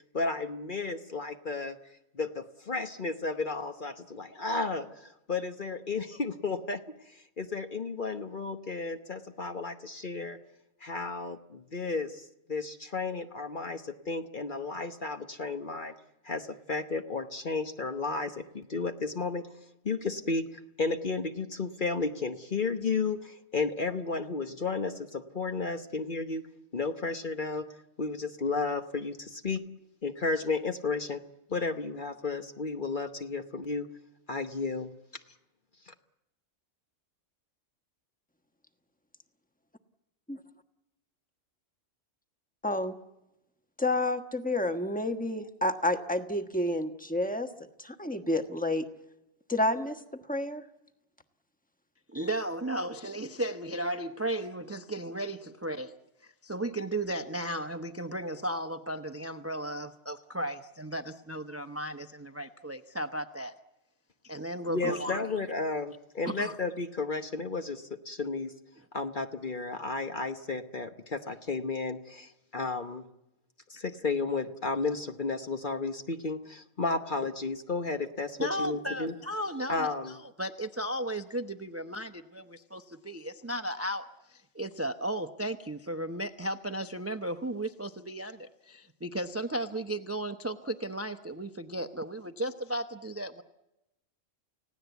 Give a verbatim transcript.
but I miss like the the the freshness of it all. So I just like ah. But is there anyone? Is there anyone in the room can testify? Would like to share how this this training our minds to think and the lifestyle of a trained mind has affected or changed their lives? If you do at this moment, you can speak. And again, the YouTube family can hear you, and everyone who is joining us and supporting us can hear you. No pressure though. We would just love for you to speak, encouragement, inspiration, whatever you have for us. We would love to hear from you. I yield. Oh, Doctor Vera, maybe I, I, I did get in just a tiny bit late. Did I miss the prayer? No, no. Shanice said we had already prayed. We were just getting ready to pray. So we can do that now, and we can bring us all up under the umbrella of, of Christ and let us know that our mind is in the right place. How about that? And then we'll yes, go that on. would, um, and let there be correction. It was just Shanice, um, Doctor Vera. I, I said that because I came in um, six a m when uh, Minister Vanessa was already speaking. My apologies. Go ahead if that's what no, you need to do. No, no, um, no. But it's always good to be reminded where we're supposed to be. It's not a out. It's a, oh, thank you for rem helping us remember who we're supposed to be under. Because sometimes we get going so quick in life that we forget. But we were just about to do that.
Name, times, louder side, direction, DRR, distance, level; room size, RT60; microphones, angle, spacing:
voice 1, 0.0-1.8 2.1-10.4 10.8-15.9 16.2-19.5 19.8-26.4 26.7-27.7 28.0-29.6 30.0-31.2 31.5-33.9 34.3-34.9 35.9-36.0 64.7-68.5 68.9-73.0 73.7-79.1 79.7-80.2, left 3 dB, 40° left, 6 dB, 1.2 m, -33 dB
voice 2, 42.6-42.9 43.8-47.5 47.8-48.8 49.5-50.6, left 1 dB, 5° left, 6 dB, 1.2 m, -29 dB
voice 3, 52.1-56.0 56.2-63.5 64.2-65.3 66.2-66.6 78.4-93.4, right 1 dB, 15° right, 7 dB, 0.7 m, -35 dB
30.0 x 17.0 x 8.2 m, 0.93 s
omnidirectional pair, 1.3 m